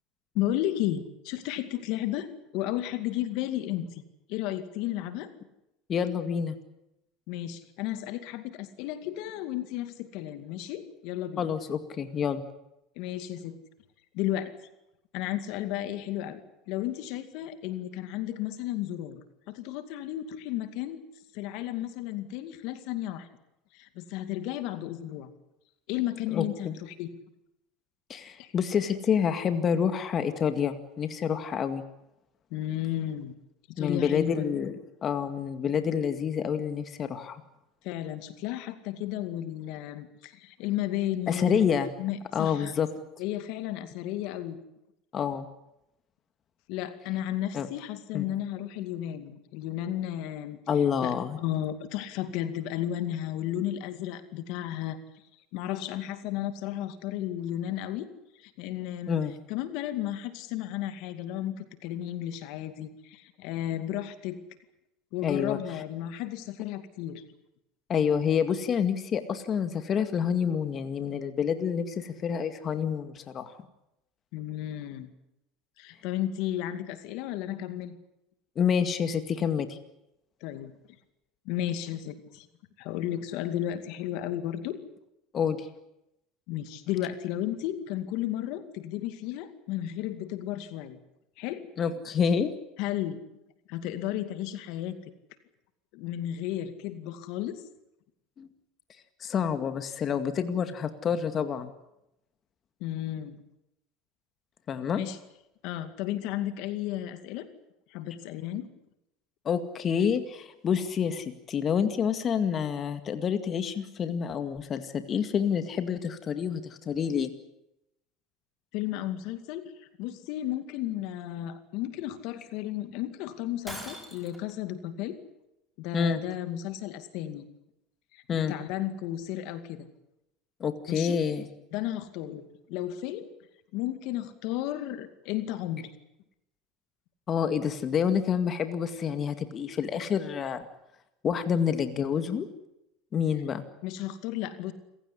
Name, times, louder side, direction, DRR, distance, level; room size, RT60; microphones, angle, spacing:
voice 1, 0.3-2.3 2.5-4.0 4.3-5.3 7.3-11.5 13.0-13.6 14.1-14.5 15.1-16.4 16.7-21.0 21.3-23.3 23.7-25.3 25.9-27.1 28.4-28.5 32.5-33.3 33.7-34.4 37.8-41.6 42.0-42.7 43.2-44.6 46.7-50.6 51.0-55.0 55.5-58.1 58.3-59.2 59.5-64.4 65.1-67.2 74.3-75.1 75.8-77.9 80.4-80.7 81.5-82.5 82.8-84.8 86.5-91.0 91.4-91.6 92.8-93.2 93.7-95.0 95.9-97.6 102.8-103.4 105.0-105.2 105.6-107.5 107.9-108.7 118.7-125.2 125.8-127.4 128.1-129.9 130.9-131.2 131.7-133.3 133.7-135.9 143.8-144.7, left 12 dB, 65° left, 10 dB, 2.3 m, -33 dB
voice 2, 5.9-6.6 11.4-12.4 26.3-26.8 28.1-31.8 33.8-34.8 35.0-37.4 41.3-41.9 42.3-42.9 45.1-45.5 47.5-47.7 48.1-48.3 50.7-51.4 59.1-59.3 65.2-65.6 67.9-73.5 78.6-79.7 85.3-85.7 91.8-92.5 98.4-98.5 99.2-101.7 104.7-105.0 109.5-117.3 125.9-126.2 128.3-128.6 130.6-131.5 137.3-140.7 141.2-142.5 143.1-143.6, left 7 dB, 40° left, 9 dB, 2.1 m, -28 dB
Shatter, 123.7-124.5, equal, ahead, 6.8 m, -41 dB
28.0 x 16.0 x 9.9 m, 0.87 s
hypercardioid pair, 95°, 0 cm